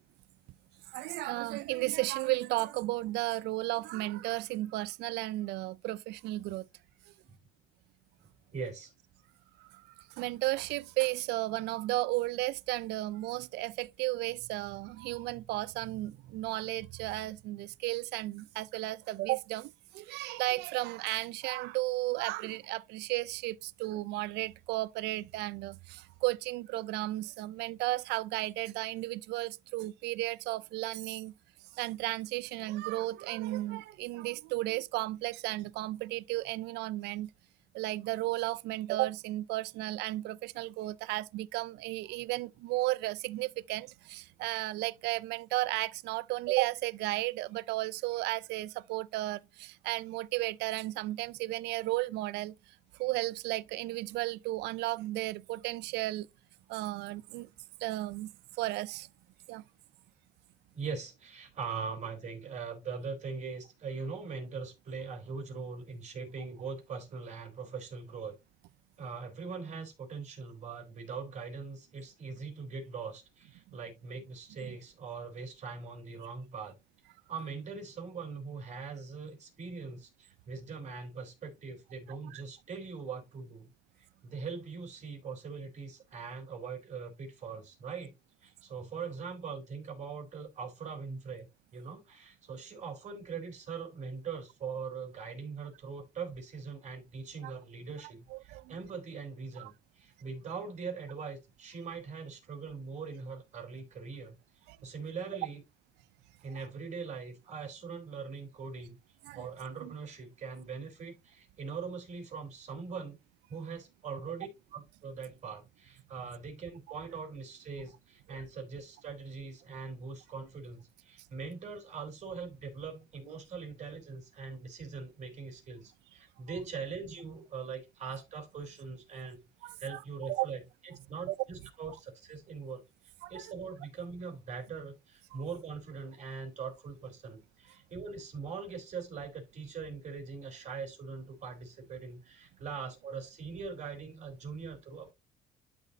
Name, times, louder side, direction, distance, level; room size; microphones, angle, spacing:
voice 1, 0.9-6.7 9.6-31.3 31.7-37.3 37.7-52.5 53.0-56.3 56.7-57.5 57.8-58.3 58.6-59.1 59.5-59.6 74.7-74.8 82.3-82.4 97.4-97.6 98.3-98.7 99.6-99.7 104.7-104.8 109.3-109.5 109.8-109.9 118.3-118.4 129.6-130.0 130.3-130.5 131.3-131.4 133.2-133.3 135.3-135.4, right 19 dB, 85° right, 0.4 m, -34 dB
voice 2, 8.5-8.9 60.7-68.4 69.0-76.8 77.3-83.7 84.2-88.1 88.4-104.4 104.8-105.6 106.4-109.0 109.3-113.2 113.5-129.4 129.8-145.1, right 5 dB, 45° right, 3.7 m, -42 dB
12.0 x 4.1 x 2.7 m
cardioid pair, 110°, 17 cm